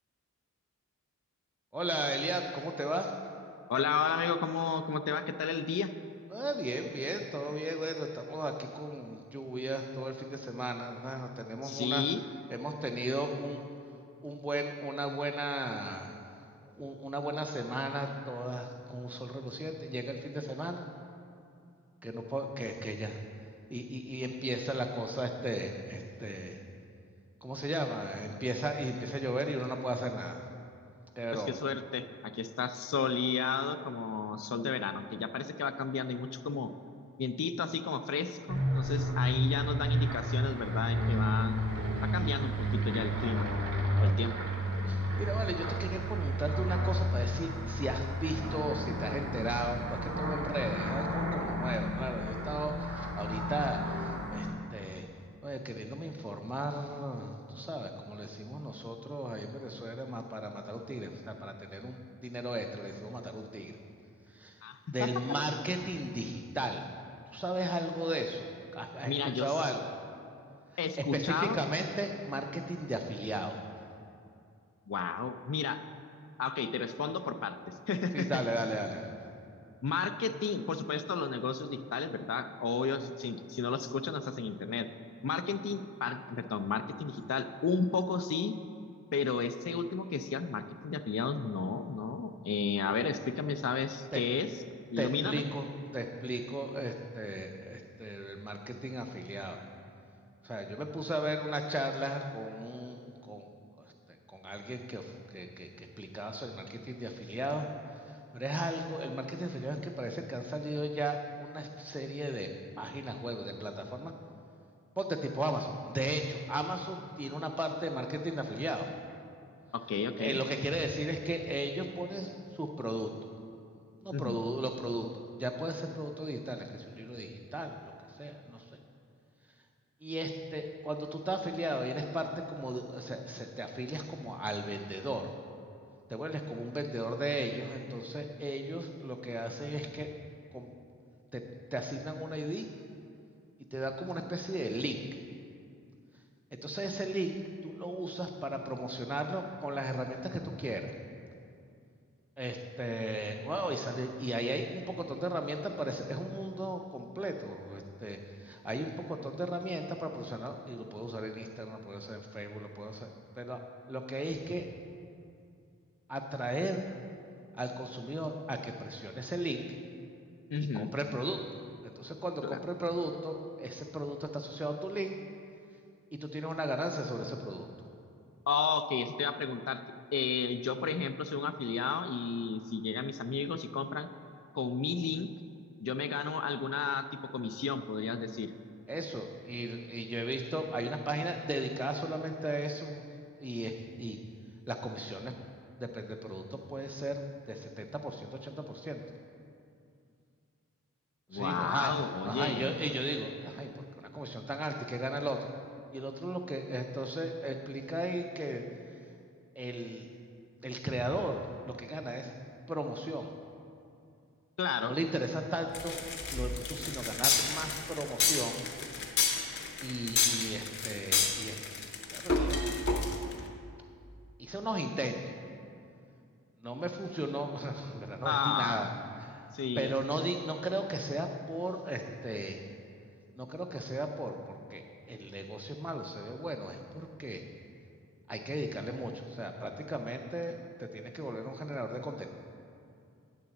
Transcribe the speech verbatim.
Hola Elian, ¿cómo te va? Hola, hola amigo, ¿cómo, cómo te va? ¿Qué tal el día? Ah, bien, bien, todo bien. Bueno, estamos aquí con lluvias todo el fin de semana. Bueno, tenemos una, Sí, hemos tenido un, un buen, una buena, un- una buena semana, todas con un sol reluciente. Llega el fin de semana, que no po- que, que ya, y, y, y empieza la cosa, este, este, ¿cómo se llama? Empieza y empieza a llover y uno no puede hacer nada. Qué pues qué broma. suerte. Aquí está soleado como sol de verano, que ya parece que va cambiando y mucho como vientito, así como fresco. Entonces ahí ya nos dan indicaciones, ¿verdad? De que va, va cambiando un poquito ya el clima o el tiempo. Mira, vale, yo te quería preguntarte una cosa para decir si has visto o si te has enterado, más que todo en redes, es algo como nuevo, claro, yo he estado ahorita, este, oye, queriéndome informar, tú sabes, como le decimos nosotros ahí en Venezuela, ma- para matar un tigre, o sea, para tener un dinero extra, le decimos matar un tigre, del marketing digital. ¿Tú sabes algo de eso? ¿Has, has Mira, yo escuchado s- algo? he escuchado, Específicamente, marketing de afiliados. wow, mira, ah, ok, te respondo por partes. Sí, dale, dale, dale. Marketing, por supuesto, los negocios digitales, ¿verdad? Obvio, si, si no los escuchan, no estás en internet. Marketing, par- perdón, marketing digital, un poco sí, pero ese último que decías, marketing de afiliados, no, no. Eh, a ver, explícame, ¿sabes Te, qué es? Te Ilumíname. explico, te explico este, este, el marketing afiliado. O sea, yo me puse a ver unas charlas con, un- con, este, con alguien que, que, que, que explicaba sobre el marketing de afiliados, pero es algo, el marketing de afiliados es que parece que han salido ya una serie de páginas web, de plataformas, ponte tipo Amazon. De hecho, Amazon tiene una parte de marketing de afiliados. Ok, ok. Eh, lo que quiere decir es que ellos ponen sus productos. No, Ujú. produ los productos. Ya pueden ser productos digitales, que es un libro digital, lo que sea, no sé. Y este, cuando tú estás afiliado y eres parte como, de, o sea, se, te afilias como al vendedor, te vuelves como un vendedor de ellos, entonces ellos lo que hacen es que com- te, te asignan un I D y te dan como una especie de link. Entonces ese link tú lo usas para promocionarlo con las herramientas que tú quieras. Este, wow, y sale, y ahí hay un pocotón de herramientas, parece, es un mundo completo. Este, hay un pocotón de herramientas para promocionar, y lo puedo usar en Instagram, lo puedo usar en Facebook, lo puedo usar, pero lo que hay es que atraer al consumidor a que presione ese link y Ujú. compre el producto. Entonces, cuando Cla- compre el producto, ese producto está asociado a tu link y tú tienes una ganancia sobre ese producto. Oh, ok, eso te iba a preguntar. Eh, yo, por ejemplo, soy un afiliado y si llegan mis amigos y compran con mi link, yo me gano alguna tipo comisión, podrías decir. Eso, y, y yo he visto, hay unas páginas dedicadas solamente a eso y, es- y las comisiones, depende del producto, puede ser de setenta por ciento, ochenta por ciento. Sí, digo, ajá, Wow, ajá, y yo, oye. y yo digo, ajá, ¿y por qué una comisión tan alta y qué gana el otro? Y el otro lo que, entonces, explica ahí que el, el creador lo que gana es promoción. No Claro, le interesa tanto lo del producto, sino ganar más promoción y, y este, y, es- claro, y hice unos intentos. No me funcionó, en verdad no vendí nada. ah, sí, Pero no, di, no creo que sea por este, no creo que sea por porque el negocio es malo, se ve bueno, es porque hay que dedicarle mucho. O sea, prácticamente te tienes que volver un generador de contenido.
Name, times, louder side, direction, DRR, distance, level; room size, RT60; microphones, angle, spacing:
voice 1, 1.7-3.1 6.3-12.0 12.5-13.6 14.2-16.2 16.6-20.9 22.0-23.2 23.7-26.6 27.4-30.4 31.2-31.6 43.9-44.2 44.9-55.1 55.4-63.8 64.3-64.6 64.9-66.9 67.3-69.9 71.0-73.6 78.1-79.1 94.1-94.2 95.0-95.7 95.9-99.6 100.4-103.5 104.1-107.7 108.0-112.5 112.8-114.1 115.0-118.9 120.2-123.1 124.0-125.1 125.4-128.7 130.0-135.3 136.1-140.1 140.5-140.7 141.3-141.4 141.7-142.7 143.7-145.1 146.6-150.9 152.4-163.1 163.4-163.6 163.9-164.7 166.1-166.8 167.5-169.6 170.7-175.1 176.2-177.7 188.9-193.0 193.4-194.2 194.7-195.3 195.8-199.0 201.3-205.5 205.9-208.6 209.6-210.1 210.6-212.3 212.7-213.3 214.8-216.0 216.3-218.6 219.8-221.6 222.1-222.8 224.4-225.3 226.6-228.9 229.2-229.4 229.8-232.6 233.4-237.4 238.3-242.3, right 1 dB, 5° right, 3 dB, 0.4 m, -36 dB
voice 2, 3.7-5.9 11.6-12.2 31.3-36.7 37.2-41.6 42.1-42.5 42.8-43.5 44.0-44.4 64.6-65.1 69.1-69.5 70.8-71.6 74.9-75.8 76.4-77.6 77.9-78.3 79.8-84.9 85.2-88.5 89.1-94.5 94.9-95.4 119.7-120.4 124.1-124.4 170.5-170.9 172.4-172.6 178.5-179.8 180.1-184.1 184.5-185.3 185.8-187.1 187.3-188.5 201.3-202.8 214.6-214.9 228.2-228.9 229.5-229.9, left 6 dB, 65° left, 11 dB, 0.3 m, -33 dB
sound 1, 38.5-54.5, equal, 85° right, 1.1 m, -32 dB
sound 2, 215.7-223.4, left 5 dB, 45° left, 0.7 m, -30 dB
9.5 x 3.8 x 7.0 m, 2.5 s
head